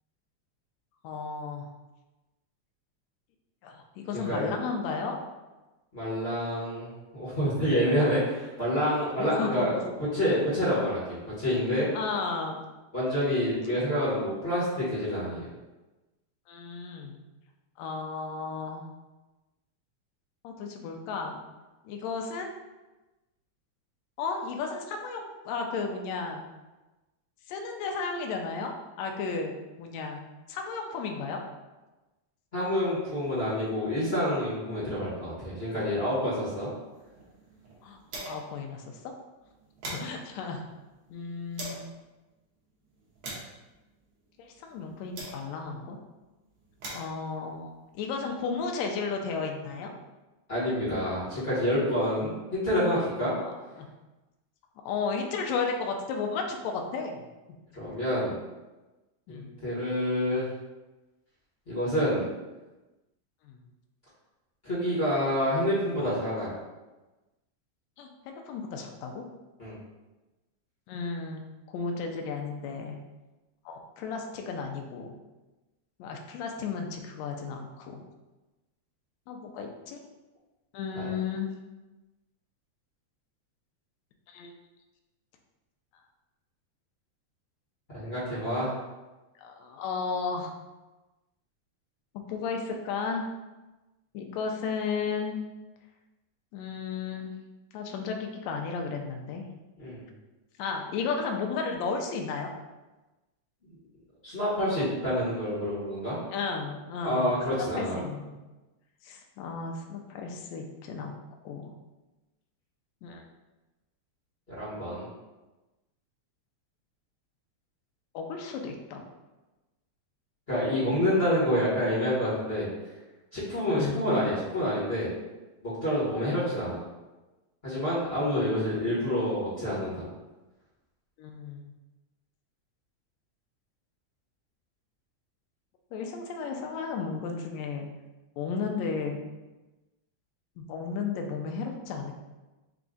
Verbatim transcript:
어, 이것은 그러니까 말랑한가요? 말랑 오 되게 애매하네. 말랑 말랑 그러니까 고체 고체라고 말할게요. 고체인데 아, 완전히 우리가 생각하는 뭐 플라스틱 재질은 아니에요. 음, 어, 어, 도대체 뭘까? 이것은, 어, 이것은 사무용, 아, 그 뭐냐, 쓰는데 사용이 되나요? 아, 그 뭐냐, 사무용품인가요? 사무용품은 아니고 일상용품에 들어갈 것 같아요. 지금까지 아홉 번 썼어. 아홉 번이나 썼어? 자, 음, 일상용품인데 말랑한 거? 어, 이것은 고무 재질로 되어 있나요? 아닙니다. 지금까지 열 번 힌트를 하나 줄까? 어, 어, 힌트를 줘야 될 것 같은데 못 맞출 것 같아. 그러면 음, 힌트를 이것은 음. 크기가 핸드폰보다 작아요. 핸드폰보다 작다고? 음. 음, 고무 재질이 아닌데, 어, 플라스틱은 아니고, 아, 플라스틱 만치 그거 하진 않고. 아, 뭐가 있지? 자, 음, 음, 잘 생각해봐. 어, 어, 뭐가 있을까? 이것은, 음, 나 전자기기가 아니라 그랬는데. 음. 아, 이것은 뭔가를 넣을 수 있나요? 수납할 수 있다는 걸 물어본 건가? 응, 응, 아, 그렇진 수납할 수 않아. 있는. 아, 수납할 수 있진 않고. 음, 열한 번. 먹을 수도 있다고. 그러니까 이 먹는다는 거 약간 애매한 것 같은데 식품은 응, 식품은 아니야. 식품은 아닌데 먹더라도 몸에 해롭진 않아. 하지만 아무도 이것을 일부러 먹진 않는다. 음, 일상생활에서 사용하는 것 중에 먹는데, 먹는데 몸에 해롭지 않을.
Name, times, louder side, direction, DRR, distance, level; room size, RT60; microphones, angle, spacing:
voice 1, 1.0-1.7 3.6-5.2 9.2-9.7 11.9-12.6 16.5-17.2 17.8-18.8 20.4-21.4 21.8-22.5 24.2-26.5 27.5-30.2 30.5-31.4 37.8-38.0 38.3-39.1 39.9-40.6 41.1-41.9 44.4-46.0 46.9-49.9 53.3-53.9 54.8-57.2 59.3-59.5 63.4-63.6 68.0-69.3 70.9-71.4 71.7-73.0 73.6-75.2 76.0-78.0 79.3-80.0 80.7-81.5 84.3-84.5 89.4-90.5 92.3-93.3 94.1-95.4 96.5-97.3 97.7-99.5 100.6-102.5 106.3-108.4 109.0-111.1 111.4-111.7 113.0-113.2 118.1-119.0 123.7-124.1 126.2-126.5 128.3-128.5 128.9-129.0 131.2-131.7 135.9-137.9 138.4-139.2 140.6-142.1, left 5 dB, 80° left, 2 dB, 1.7 m, -34 dB
voice 2, 4.1-4.4 5.9-9.7 10.1-11.9 12.9-15.5 32.5-36.7 50.5-53.3 57.7-58.3 59.3-60.5 61.7-62.2 64.6-66.5 69.6-69.8 80.9-81.1 87.9-88.7 99.8-100.0 104.2-106.2 107.0-108.0 114.6-115.1 120.5-122.7 123.3-125.1 125.6-126.8 127.6-130.0, equal, 40° left, -11 dB, 0.9 m, -28 dB
sound 1, 36.8-38.6 38.9-39.0 39.4-41.9 42.5-45.8 46.5-48.7, right 2 dB, 65° right, 1.4 m, -44 dB
4.8 x 2.3 x 3.8 m, 1.1 s
omnidirectional pair, 3.4 m